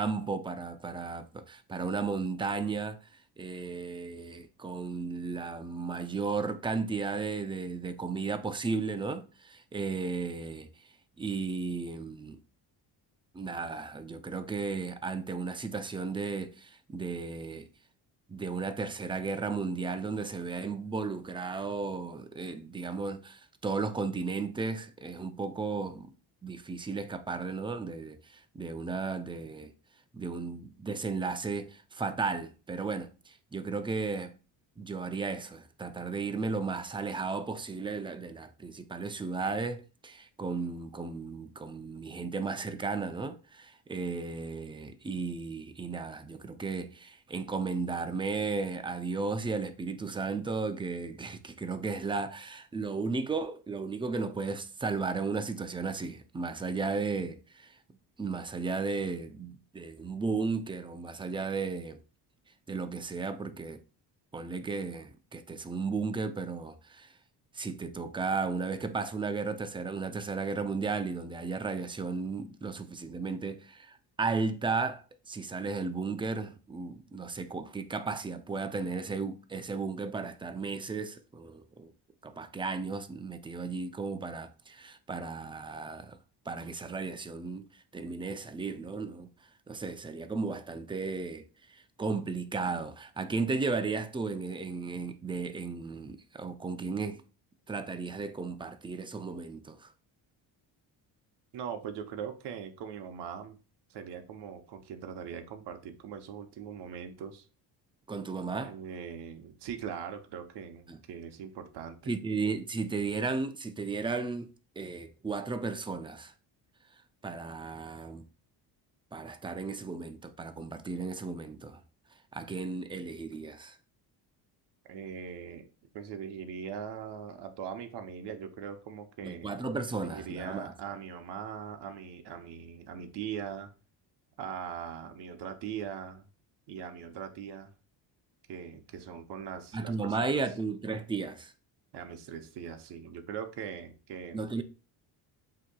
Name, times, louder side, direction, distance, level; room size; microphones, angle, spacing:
voice 1, 0.0-12.4 13.3-17.7 18.3-26.1 26.4-29.7 30.1-34.3 34.8-57.8 58.2-62.0 62.7-63.8 64.3-67.1 67.5-81.9 82.2-86.2 86.5-89.3 89.7-97.2 97.7-99.9 108.1-108.8 110.9-111.0 112.0-116.3 117.2-118.2 119.1-121.8 122.3-123.8 129.2-130.7 139.7-141.5 144.3-144.6, right 4 dB, 10° right, 0.3 m, -35 dB
voice 2, 101.5-103.6 103.9-107.4 108.5-112.1 124.9-125.7 125.9-129.5 129.9-133.7 134.4-136.3 136.7-137.7 138.5-140.4 141.9-144.5, right 8 dB, 60° right, 0.8 m, -41 dB
7.5 x 2.8 x 2.2 m
cardioid pair, 90°, 47 cm